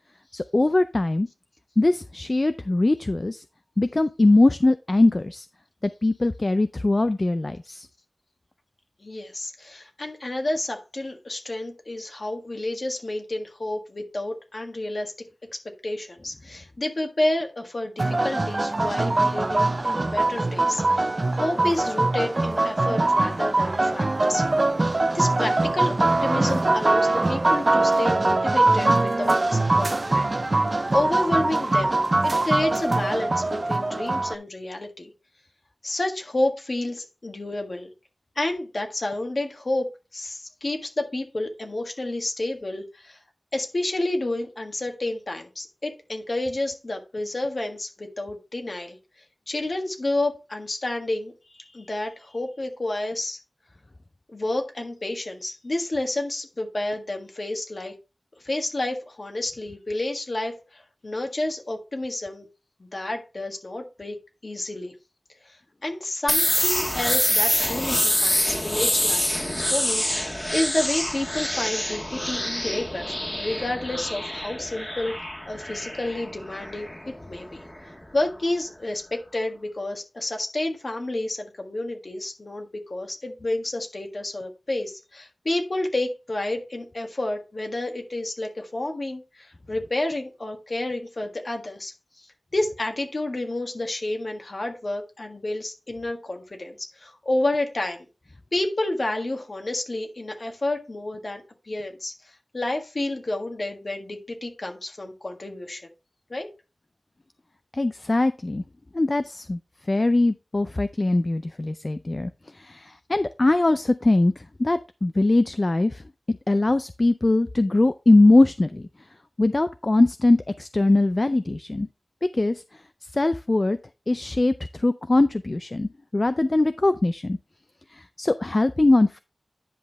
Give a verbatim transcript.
So over time, these shared rituals become emotional anchors that people carry throughout their lives. Yes, and another subtle strength is how villages maintain hope without unrealistic expectations. They prepare uh, for difficult days while believing in better days. Hope is rooted in effort rather than fantasy. This practical optimism allows the people to stay motivated without disappointment overwhelming them. It creates a balance between dreams and reality. Such hope feels durable, and that surrounded hope s- keeps the people emotionally stable, especially during uncertain times. It encourages the perseverance without denial. Children grow up understanding that hope requires work and patience. These lessons prepare them face life face life honestly. Village life nurtures optimism that does not break easily. And something else that truly defines village life for me is the way people find dignity in labor, regardless of how simple or physically demanding it may be. Work is respected because it sustains families and communities, not because it brings a status or a praise. People take pride in effort, whether it is like a farming, repairing, or caring for the others. This attitude removes the shame and hard work and builds inner confidence. Over a time, people value honestly in effort more than appearance. Life feels grounded when dignity comes from contribution, right? Exactly. And that's very perfectly and beautifully said here. And I also think that village life it allows people to grow emotionally without constant external validation because self-worth is shaped through contribution rather than recognition. So helping on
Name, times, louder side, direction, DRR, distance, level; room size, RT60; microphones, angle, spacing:
voice 1, 0.3-1.3 1.8-3.4 3.8-5.5 5.8-7.9 107.7-108.6 108.9-109.6 109.9-116.0 116.3-118.9 119.4-121.9 122.2-122.8 123.1-123.8 124.1-127.4 127.9-129.2, left 2 dB, 50° left, 12 dB, 0.4 m, -21 dB
voice 2, 9.0-15.1 15.5-30.3 30.9-32.0 32.2-35.1 35.8-37.9 38.3-43.2 43.5-49.0 49.5-53.4 54.3-57.9 58.4-62.4 62.8-64.2 64.4-64.9 65.4-75.1 75.5-76.9 77.3-77.6 78.1-98.1 98.5-101.4 101.7-105.9 106.3-106.5, left 2 dB, 70° left, 4 dB, 1.6 m, -30 dB
sound 1, 18.0-34.3, right 2 dB, 55° right, 0.5 m, -22 dB
sound 2, 66.3-77.9, left 1 dB, 25° left, 1.4 m, -26 dB
10.0 x 5.4 x 3.4 m, 0.29 s
wide cardioid pair, 40°, 0 cm